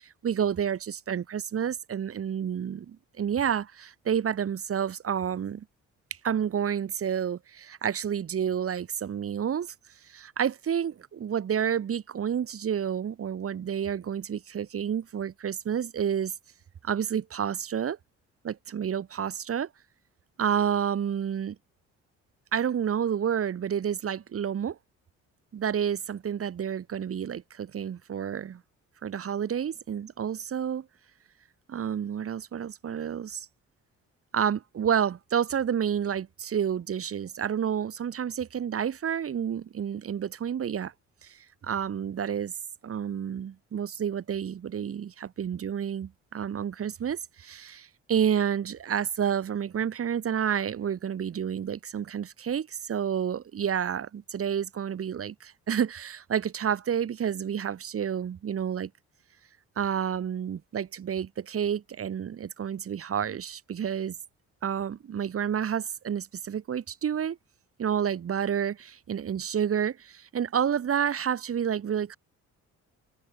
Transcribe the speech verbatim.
We go there to spend Christmas, and and and yeah, they by themselves. Um, I'm going to actually do like some meals. I think what they're be going to do, or what they are going to be cooking for Christmas, is obviously pasta, like tomato pasta. Um, I don't know the word, but it is like lomo. That is something that they're going to be like cooking for for the holidays. And also, um, what else? What else? What else? Um, well, those are the main like two dishes. I don't know. Sometimes they can differ in in, in between, but yeah, um, that is um mostly what they what they have been doing um on Christmas. And as of for my grandparents and I, we're gonna be doing like some kind of cake. So yeah, today is going to be like like a tough day because we have to, you know, like um like to bake the cake, and it's going to be harsh because um my grandma has a specific way to do it, you know, like butter and, and sugar, and all of that have to be like really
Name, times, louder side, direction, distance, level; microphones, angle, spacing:
voice 1, 0.0-5.6 6.2-9.7 10.1-16.3 16.8-18.0 18.4-19.7 20.4-21.5 22.5-24.8 25.5-28.6 29.0-30.9 31.7-33.5 34.3-40.9 41.2-41.4 41.6-42.5 42.8-58.9 59.8-64.1 64.6-67.4 67.8-72.2, right 8 dB, 50° right, 1.7 m, -30 dB
cardioid pair, 90°, 30 cm